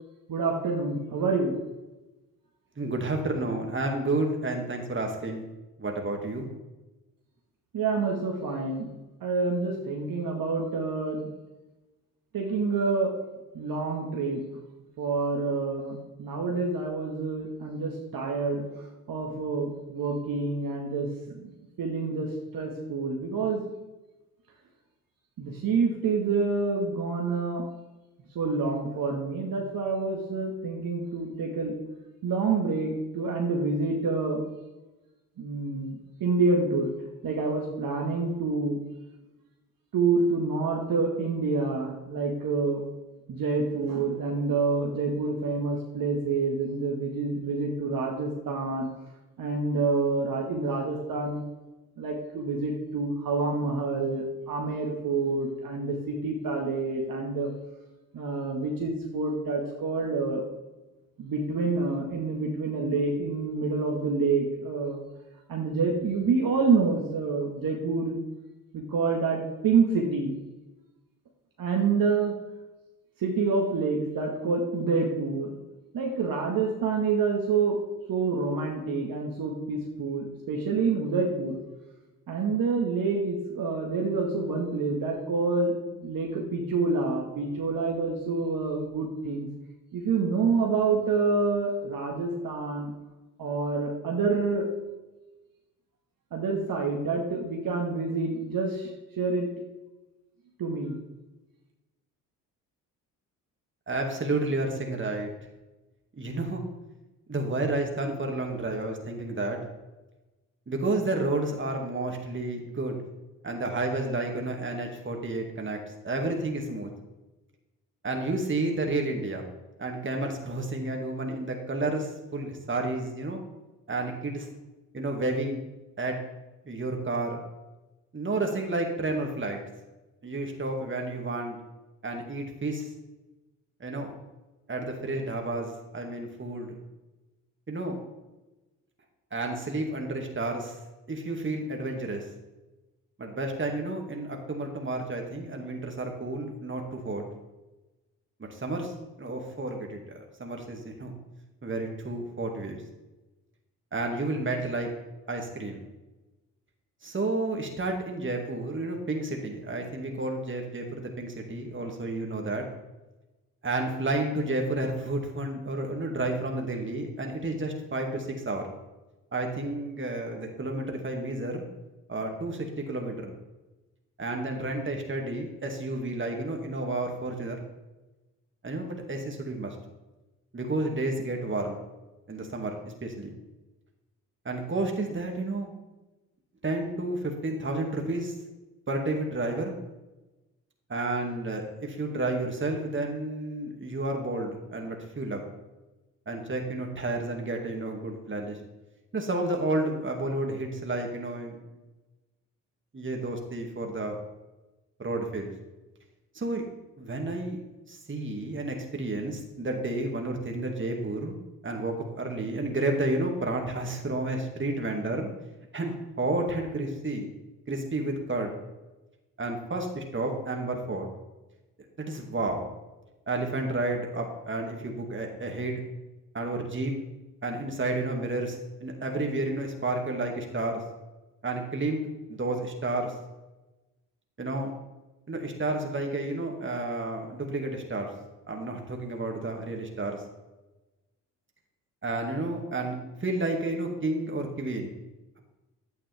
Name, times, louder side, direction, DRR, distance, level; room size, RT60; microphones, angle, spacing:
voice 1, 0.3-1.5 7.7-8.9 9.2-11.3 12.3-13.1 13.5-14.4 15.0-18.6 19.1-21.5 21.8-23.7 25.4-27.6 28.4-31.7 32.2-34.4 35.4-36.9 37.2-38.8 39.9-42.8 43.3-48.9 49.4-51.4 52.0-57.5 58.1-60.4 61.2-65.0 65.5-68.2 68.7-70.4 71.6-72.4 73.2-75.5 75.9-77.8 78.1-81.6 82.3-89.5 89.9-92.9 93.4-94.7 96.3-98.9 99.2-99.5 100.6-101.0, right 4 dB, 50° right, 0 dB, 1.9 m, -27 dB
voice 2, 2.8-5.4 5.8-6.5 103.9-105.3 106.2-106.6 107.3-109.6 110.7-113.0 113.4-115.8 116.0-116.9 118.0-119.4 119.8-123.4 123.9-124.5 124.9-125.6 126.0-126.2 126.7-127.4 128.1-129.6 130.2-131.6 132.0-132.9 133.8-134.1 134.7-136.8 137.7-138.0 139.3-140.8 141.1-142.2 143.2-147.3 148.4-148.9 149.2-150.0 150.4-151.2 151.6-152.8 153.9-154.9 155.3-155.8 157.0-162.6 163.6-168.7 169.3-171.6 172.1-173.3 174.2-177.6 178.6-179.7 180.5-181.8 182.3-183.3 184.4-185.7 186.6-188.3 188.9-189.7 190.9-195.4 196.3-198.6 199.1-201.8 202.9-204.2 205.0-205.5 206.3-206.7 207.0-207.6 207.9-211.4 211.6-215.3 215.7-217.3 217.7-218.5 219.4-221.1 222.0-222.6 223.3-225.8 226.3-226.9 227.4-230.8 231.4-233.1 234.4-234.7 235.3-238.1 238.5-240.2 242.0-244.9, right 2 dB, 25° right, 2 dB, 2.4 m, -31 dB
10.5 x 9.1 x 3.6 m, 1.1 s
hypercardioid pair, 55°, 43 cm